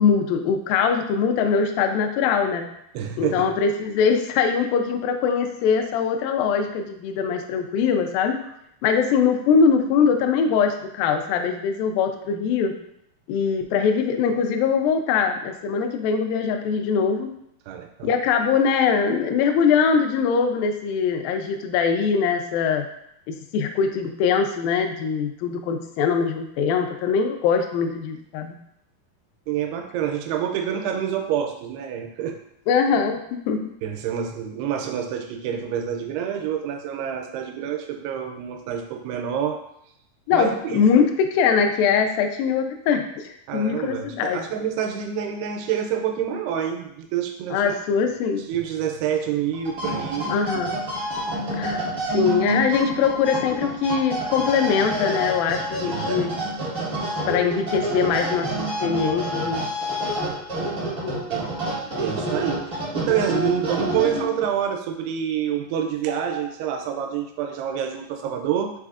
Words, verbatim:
tumulto. O caos, o tumulto é meu estado natural, né? Então eu precisei sair um pouquinho para conhecer essa outra lógica de vida mais tranquila, sabe? Mas assim, no fundo, no fundo, eu também gosto do caos, sabe? Às vezes eu volto pro Rio e para reviver, inclusive eu vou voltar, na semana que vem eu vou viajar pro Rio de novo. Ah, e acabo, né, mergulhando de novo nesse agito daí, nessa, esse circuito intenso, né, de tudo acontecendo ao mesmo tempo. Eu também gosto muito disso, sabe? É bacana, a gente acabou pegando caminhos opostos, né? Uhum. Um nasceu na cidade pequena e foi pra cidade grande, o outro nasceu na cidade grande e foi pra uma cidade um pouco menor. Não, mas, muito pequena, que é sete mil habitantes. Ah, não, acho que a minha cidade nem chega a ser um pouquinho maior, hein? A sua, sim. dezessete mil, por aí. Aham. Sim, a gente procura sempre o que complementa, né? Eu acho que a gente, para enriquecer mais a nossa experiência. Então, Yasmin, vamos conversar outra hora sobre um plano de viagem, sei lá, Salvador, a gente planejar uma viagem para Salvador.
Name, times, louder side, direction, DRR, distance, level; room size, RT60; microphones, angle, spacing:
voice 1, 0.0-2.7 3.2-8.4 8.8-12.8 13.3-17.3 18.0-22.9 23.3-28.6 32.7-33.2 33.5-33.7 40.3-44.5 47.5-48.5 50.3-50.8 51.5-56.4 57.3-59.7 61.0-61.2, left 6 dB, 85° left, 5 dB, 2.0 m, -22 dB
voice 2, 2.9-3.5 17.7-18.1 29.5-32.4 33.8-39.6 40.3-40.9 43.5-47.8 48.5-50.3 55.8-56.3 61.3-61.5 62.0-68.7, right 9 dB, 85° right, 5 dB, 2.6 m, -27 dB
sound 1, 49.5-64.5, right 1 dB, 65° right, 0.8 m, -28 dB
6.2 x 3.3 x 2.4 m, 0.76 s
omnidirectional pair, 4.5 m